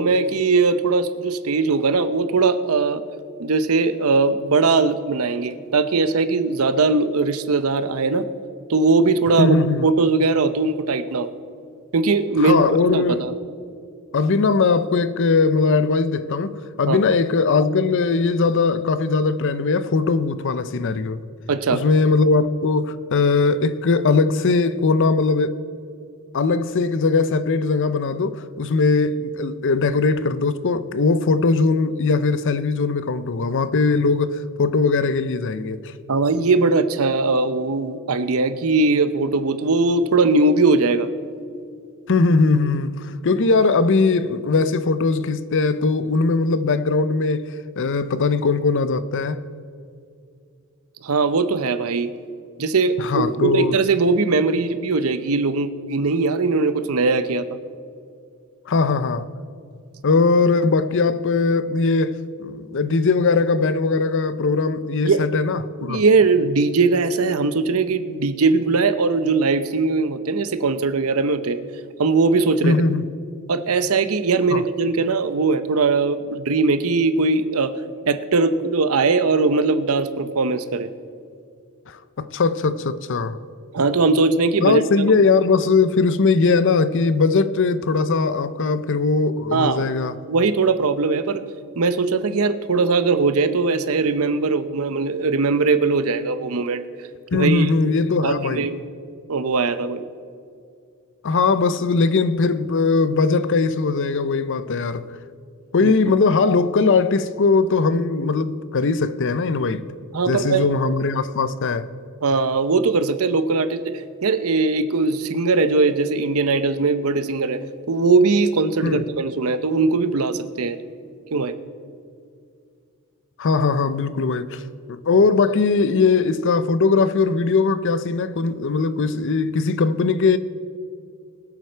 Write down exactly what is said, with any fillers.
मैं कि थोड़ा जो स्टेज होगा ना वो थोड़ा अ, जैसे अ, बड़ा बनाएँगे ताकि ऐसा है कि ज़्यादा ल रिश्तेदार आए ना, तो वो भी थोड़ा हम्म हम्म हम्म। फ़ोटोज़ वगैरह हो तो उनको टाइट ना हो। क्योंकि हाँ, मेरे को और छोटा था। अभी ना मैं आपको एक अ, मतलब एडवाइस देता हूँ। अभी ना हाँ, एक आजकल ये ज्यादा काफी ज्यादा ट्रेंड में है, फोटो बूथ वाला सिनेरियो। अच्छा, उसमें मतलब आपको अ, एक अलग से कोना, मतलब अलग से एक जगह, सेपरेट जगह बना दो। उसमें डेकोरेट कर दो उसको। वो फोटो जोन या फिर सेल्फी जोन में काउंट होगा, वहां पे लोग फोटो वगैरह के लिए जाएंगे। हाँ भाई ये बड़ा अच्छा अ, वो आइडिया है कि फ़ोटो बूथ वो थोड़ा न्यू भी हो जाएगा। हम्म हम्म हम्म हम्म। क्योंकि यार अभी वैसे फोटोज खींचते हैं तो उनमें मतलब बैकग्राउंड में अ, पता नहीं कौन कौन आ जाता है। हाँ, वो तो है भाई। जैसे हाँ वो तो, तो एक तरह से वो भी मेमोरी भी हो जाएगी ये लोगों की, नहीं यार इन्होंने कुछ नया किया था। हाँ हाँ हाँ। और बाकी आप अ, ये डीजे वगैरह का, बैंड वगैरह का प्रोग्राम ये ये सेट है ना पूरा? ये डीजे का ऐसा है, हम सोच रहे हैं कि डीजे भी बुलाए और जो लाइव सिंगिंग होते हैं ना जैसे कॉन्सर्ट वगैरह में होते हैं, हम वो भी सोच रहे हम्म थे। हम्म हम्म। और ऐसा है कि यार मेरे हाँ कजन का ना वो है थोड़ा ड्रीम है कि कोई एक्टर आए और मतलब डांस परफॉर्मेंस करे। अच्छा अच्छा अच्छा अच्छा। हाँ, तो हम सोच रहे हैं कि हाँ बजट का सही है यार, तो बस फिर उसमें ये है ना कि बजट थोड़ा सा आपका फिर वो हाँ, हो जाएगा। वही थोड़ा प्रॉब्लम है। पर मैं सोच रहा था कि यार थोड़ा सा अगर हो जाए तो ऐसा है रिमेम्बर मतलब रिमेम्बरेबल हो जाएगा वो मोमेंट कि हम्म भाई हम्म हम्म, ये तो है आखिर भाई। में वो आया था भाई। हाँ बस, लेकिन फिर बजट का इशू हो जाएगा, वही बात है यार। कोई मतलब, हाँ लोकल आर्टिस्ट को तो हम मतलब कर ही सकते हैं ना इनवाइट, हाँ, पर जैसे मैं जो हमारे आसपास का है। हाँ वो तो कर सकते हैं लोकल आर्टिस्ट। यार ए- एक सिंगर है जो जैसे इंडियन आइडल्स में बड़े सिंगर है, तो वो भी कॉन्सर्ट करते हैं हम्म। मैंने सुना है, तो उनको भी बुला सकते हैं। क्यों भाई। हाँ हाँ हाँ बिल्कुल भाई। और बाकी ये इसका फोटोग्राफी और वीडियो का क्या सीन है? कौन मतलब कोई किसी कंपनी के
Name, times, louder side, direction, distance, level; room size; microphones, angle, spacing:
voice 1, 0.0-3.0 3.4-8.3 8.7-9.6 9.8-11.3 11.9-13.3 16.9-17.0 21.5-21.8 36.1-41.1 51.0-52.1 52.6-57.4 65.0-65.2 65.8-71.6 72.0-72.8 73.5-77.7 78.1-80.9 83.7-85.1 89.5-89.8 90.3-91.4 91.8-96.8 97.3-97.7 98.2-98.8 99.3-100.0 105.8-105.9 110.1-110.6 112.2-117.6 117.9-120.8 121.3-121.5, right 3 dB, 70° right, 0.7 m, -20 dB
voice 2, 9.4-9.9 12.4-13.3 14.1-21.2 21.7-25.6 26.3-35.9 42.1-49.4 53.0-53.8 58.7-59.3 60.0-66.0 72.6-73.1 74.5-74.6 81.9-83.4 84.6-90.1 97.3-98.7 101.2-105.1 105.7-109.8 110.3-111.8 118.8-119.1 123.4-124.6 124.9-130.4, left 4 dB, 55° left, 0.6 m, -20 dB
22.5 x 8.2 x 4.5 m
head